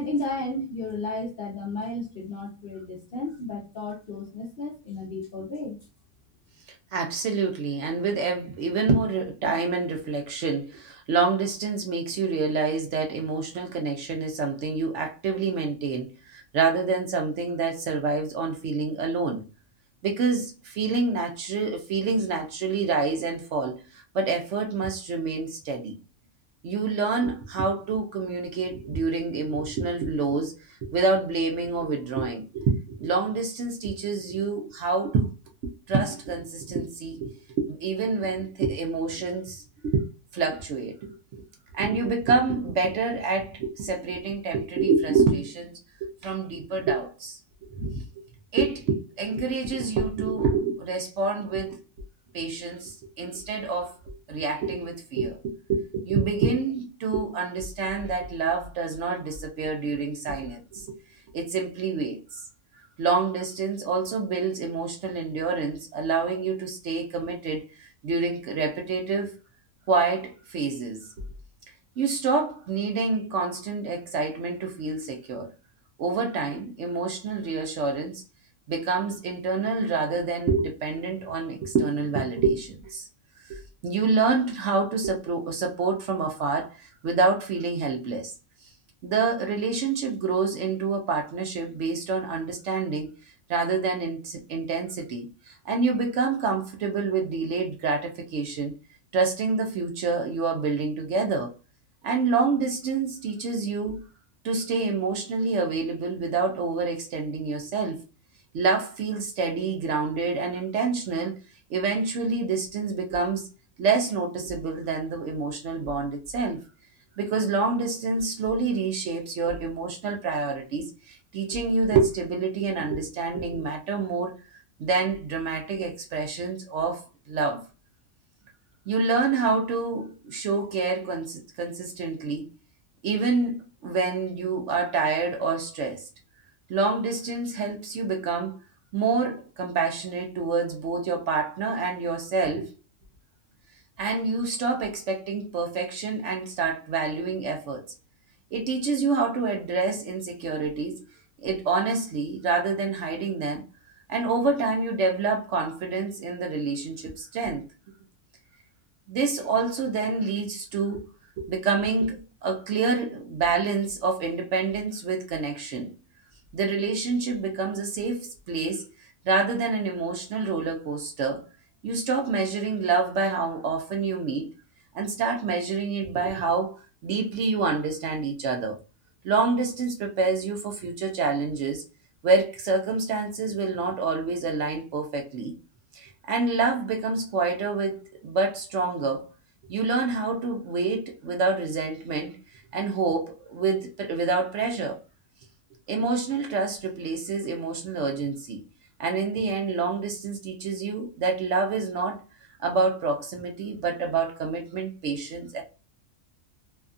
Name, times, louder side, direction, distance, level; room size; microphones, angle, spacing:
voice 1, 0.0-5.8, left 2 dB, 55° left, 0.7 m, -33 dB
voice 2, 6.9-19.4 20.0-26.0 26.6-35.3 35.9-37.3 37.6-40.1 40.3-41.4 41.7-47.4 47.7-48.0 48.5-51.8 52.3-61.0 61.3-62.4 63.0-69.3 69.9-71.1 72.0-75.5 76.0-78.2 78.7-83.0 83.5-88.3 89.0-93.1 93.5-98.7 99.1-101.5 102.0-104.0 104.4-108.0 108.5-111.3 111.7-113.5 113.8-116.6 117.2-124.3 124.8-127.6 128.9-132.5 133.0-136.1 136.7-138.6 138.9-142.7 144.0-147.8 148.5-151.0 151.4-153.6 154.1-157.6 159.1-161.1 161.4-166.0 166.5-168.9 169.2-171.4 171.8-174.5 174.9-176.8 177.0-178.8 179.2-181.8 182.2-185.6 186.0-189.2 189.7-195.0 195.9-198.6 199.0-202.2 202.6-205.6, right 4 dB, 65° right, 0.8 m, -27 dB
2.7 x 2.3 x 2.4 m
omnidirectional pair, 1.4 m